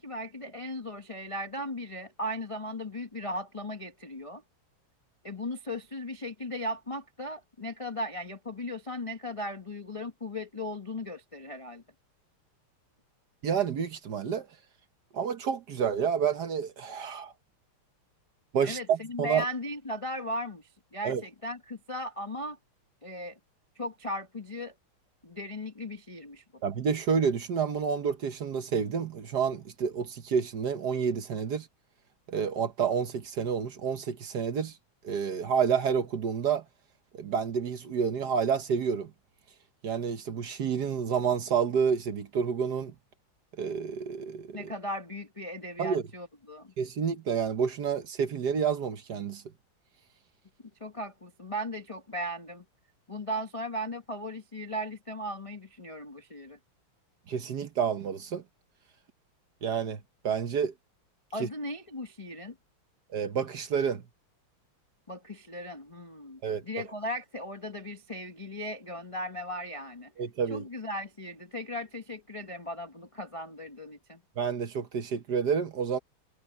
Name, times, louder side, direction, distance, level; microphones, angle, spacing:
voice 1, 0.0-4.4 5.2-11.8 18.6-22.6 23.0-23.4 23.8-24.7 25.2-26.4 44.5-46.7 50.8-52.6 53.1-56.6 61.3-62.6 65.1-70.1 70.5-74.2, left 1 dB, 30° left, 0.6 m, -37 dB
voice 2, 13.4-14.5 15.1-17.3 18.5-19.4 21.0-21.2 26.6-31.7 32.3-34.8 35.0-36.6 37.1-39.1 39.8-42.9 43.6-44.7 45.8-46.0 46.8-49.4 57.3-58.4 59.6-60.7 61.4-61.5 63.1-64.0 66.4-66.6 70.2-70.7 74.4-76.0, right 7 dB, 55° right, 1.5 m, -29 dB
omnidirectional pair, 2.4 m